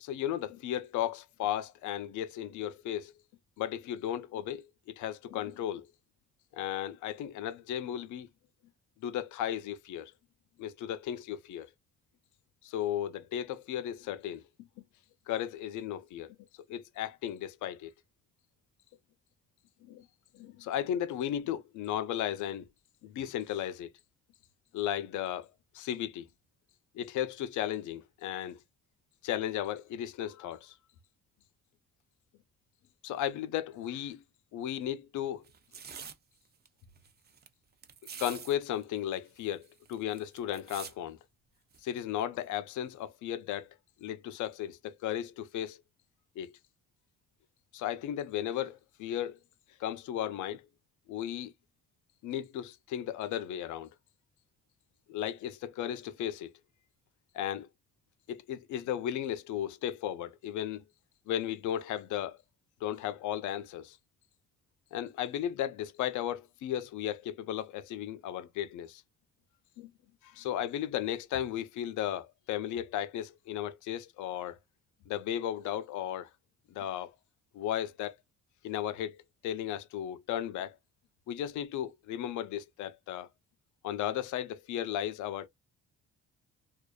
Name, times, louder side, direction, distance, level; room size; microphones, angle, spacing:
voice 1, 0.0-3.1 3.6-5.9 6.5-8.3 9.0-10.1 10.6-11.7 12.6-14.4 15.3-16.4 16.7-17.9 19.9-20.0 20.3-22.7 23.0-23.9 24.7-25.5 25.7-26.3 26.9-28.6 29.2-30.7 33.0-34.2 34.5-35.4 38.2-41.2 41.8-43.7 44.0-45.8 46.4-46.5 47.7-49.4 49.8-50.6 51.1-51.5 52.2-53.9 55.1-56.5 57.3-57.7 58.3-60.8 61.3-62.4 62.8-64.0 64.9-69.0 69.8-69.9 70.2-74.6 75.1-76.3 76.7-77.1 77.5-78.2 78.6-80.7 81.3-83.3 83.8-85.5, left 11 dB, 75° left, 0.5 m, -35 dB
sound 1, 35.4-36.2 36.7-36.8 37.0-37.5 37.8-38.6 38.8-38.9 39.1-40.9 41.7-42.0, right 7 dB, 35° right, 0.5 m, -46 dB
2.4 x 2.3 x 2.3 m
cardioid pair, 90°, 30 cm